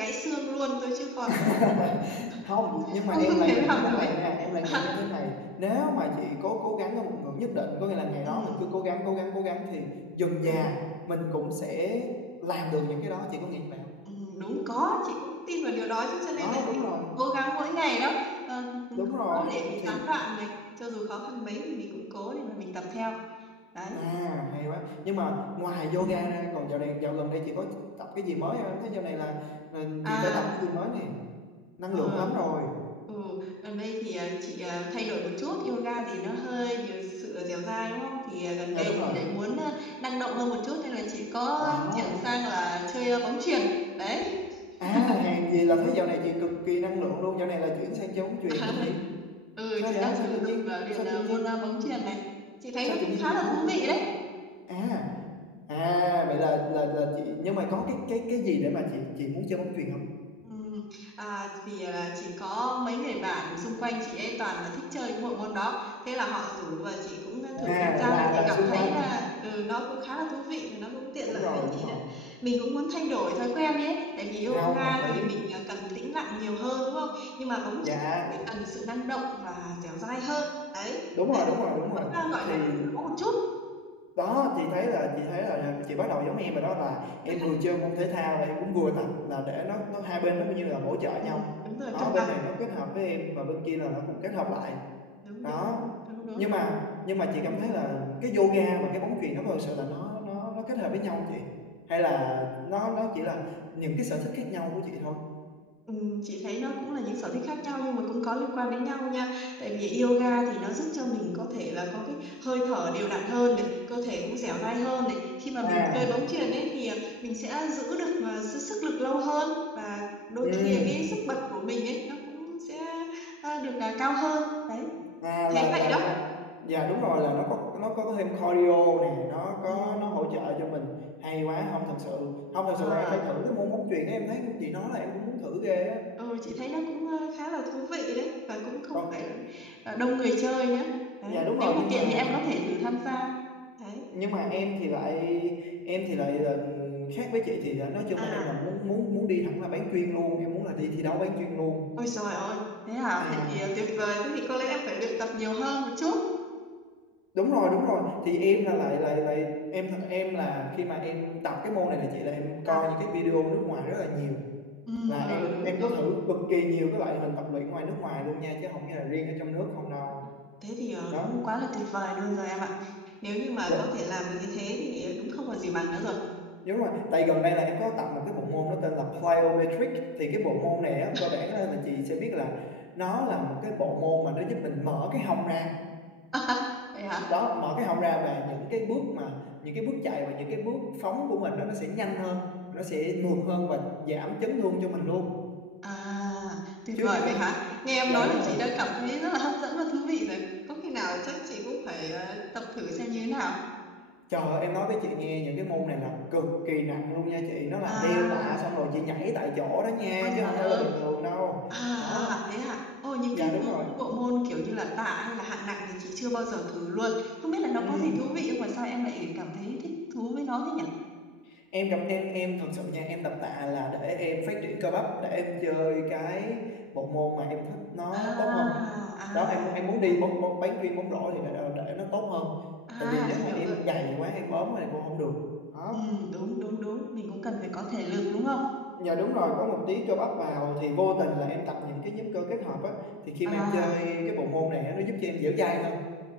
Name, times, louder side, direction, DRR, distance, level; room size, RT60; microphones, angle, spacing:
voice 1, 0.0-1.7 2.3-2.8 3.1-4.2 4.6-4.8 8.2-8.6 10.5-10.7 14.0-16.6 17.2-19.0 19.3-23.2 23.7-24.0 26.0-26.3 30.0-30.6 31.9-32.3 33.1-43.7 44.0-45.1 48.5-48.9 49.6-50.4 50.6-52.2 52.6-54.0 60.4-77.9 78.2-81.0 81.3-81.4 82.1-83.4 87.3-87.5 91.2-92.3 95.2-96.4 97.5-98.0 105.9-124.9 125.5-126.0 129.7-130.1 132.8-133.2 136.2-140.9 141.2-143.3 143.8-144.0 148.2-148.5 152.0-152.6 152.9-156.2 162.7-162.8 164.9-166.0 170.6-172.9 173.2-176.2 181.1-181.2 186.3-186.7 186.9-187.2 195.8-203.6 207.8-208.7 210.2-210.9 211.7-220.9 228.1-229.8 230.1-230.2 232.9-233.8 235.9-238.6 243.5-243.9, equal, 5° right, 0 dB, 3.0 m, -31 dB
voice 2, 1.3-10.8 11.1-13.9 16.3-17.1 18.9-20.0 23.9-31.2 31.8-32.7 38.7-39.2 41.6-42.1 44.8-49.1 49.8-50.7 51.0-52.0 52.9-53.9 54.7-55.4 55.7-60.0 67.6-69.0 71.2-72.1 74.5-75.3 77.8-78.4 81.1-82.2 82.5-82.9 84.2-91.5 91.9-94.8 95.4-95.8 96.4-101.5 101.9-105.2 115.6-116.1 120.4-120.9 124.9-126.2 126.6-136.1 138.9-139.2 139.9-140.0 141.2-142.3 144.1-151.9 153.2-153.6 157.3-164.4 165.1-170.2 171.1-171.4 173.7-173.9 176.6-185.7 187.3-192.5 192.7-195.4 197.0-197.3 198.0-198.6 204.3-211.6 212.0-212.3 213.3-213.9 217.8-218.2 221.7-228.8 229.3-232.6 233.0-235.4 235.7-236.0 237.6-237.7 239.0-246.0, left 3 dB, 65° left, 2 dB, 2.8 m, -29 dB
12.0 x 11.5 x 7.0 m, 1.5 s
hypercardioid pair, 90°, 0 cm